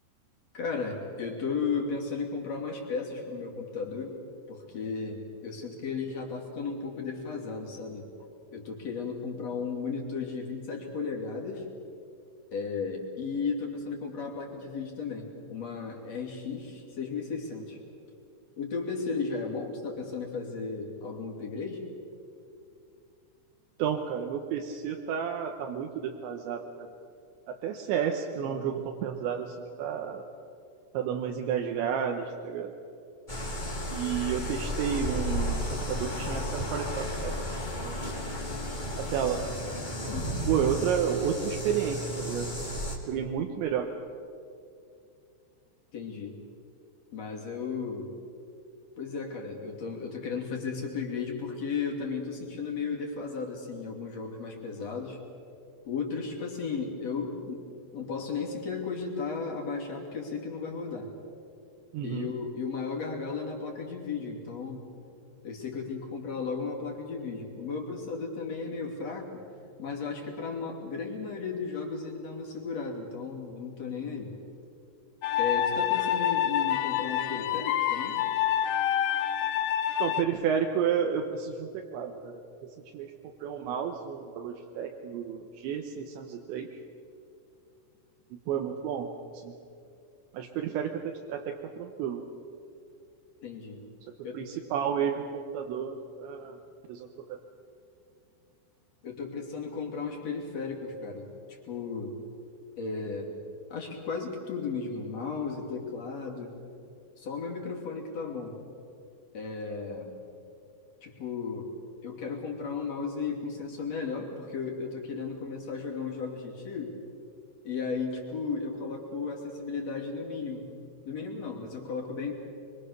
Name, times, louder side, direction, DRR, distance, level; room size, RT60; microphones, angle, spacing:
voice 1, 0.5-4.2 4.5-8.1 8.5-11.7 12.5-17.8 18.6-21.9 40.1-40.5 45.9-46.4 47.1-48.1 49.0-55.2 55.9-57.6 57.9-61.1 62.0-64.8 65.4-69.4 69.8-74.3 75.4-78.2 93.4-93.8 94.2-94.4 99.0-102.2 102.8-103.4 103.7-106.5 107.2-108.6 109.3-110.2 111.0-111.7 112.0-117.0 117.6-120.7 121.0-122.3, left 5 dB, 40° left, 0 dB, 3.4 m, -35 dB
voice 2, 23.8-26.9 27.5-30.3 30.9-32.7 33.9-38.0 39.0-39.5 40.5-42.5 43.1-43.9 61.9-62.3 80.0-82.4 82.9-83.1 83.4-86.8 88.3-89.1 89.4-89.6 90.3-92.3 94.3-96.6 96.9-97.4, right 8 dB, 80° right, 3 dB, 3.3 m, -31 dB
sound 1, 33.3-43.0, equal, 20° left, 1.3 m, -33 dB
sound 2, 75.2-80.2, left 10 dB, 75° left, 2.7 m, -27 dB
24.5 x 24.0 x 6.7 m, 2.6 s
omnidirectional pair, 5.1 m